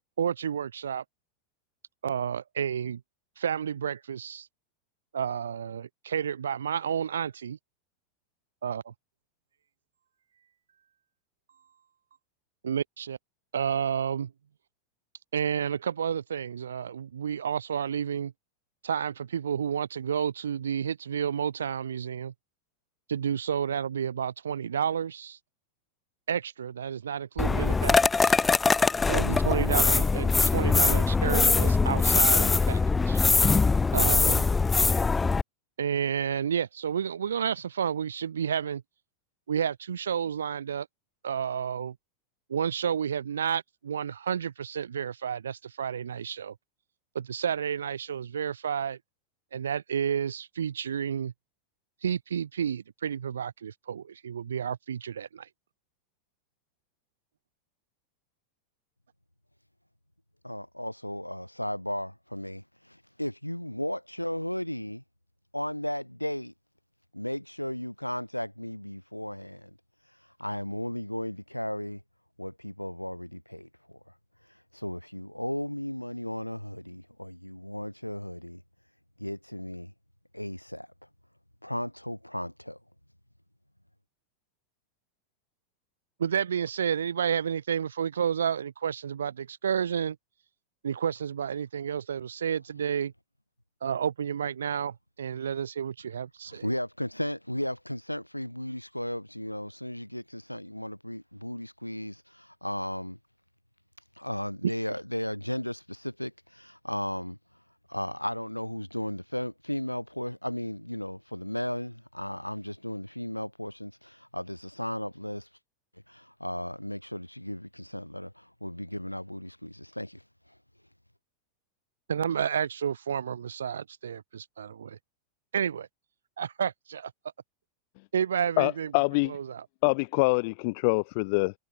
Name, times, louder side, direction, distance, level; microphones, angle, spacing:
voice 1, 0.2-1.0 2.0-3.0 3.4-4.5 5.1-7.6 8.6-8.9 12.6-13.2 13.5-14.3 15.3-18.3 18.8-22.3 23.1-25.4 26.3-28.4 29.1-33.2 33.9-34.4 35.8-38.8 39.5-40.9 41.2-42.0 42.5-46.5 47.1-49.0 49.5-51.3 52.0-55.5 86.2-90.2 90.8-93.1 93.8-96.6 104.6-104.7 122.1-125.0 125.5-125.9 126.4-127.1 128.1-128.9 129.2-129.7, right 8 dB, 65° right, 0.8 m, -30 dB
sound 1, 27.4-35.4, left 4 dB, 15° left, 0.7 m, -22 dB
voice 2, 60.4-65.0 65.5-66.5 67.1-69.8 70.4-72.0 72.4-74.0 74.7-78.6 79.2-79.9 80.3-80.9 81.6-82.8 96.5-103.2 104.2-107.4 107.9-115.5 116.1-120.2, equal, 90° left, 6.0 m, -35 dB
voice 3, 128.6-129.3 129.8-131.5, left 28 dB, 45° left, 0.6 m, -25 dB
figure-of-eight pair, 90°, 0 cm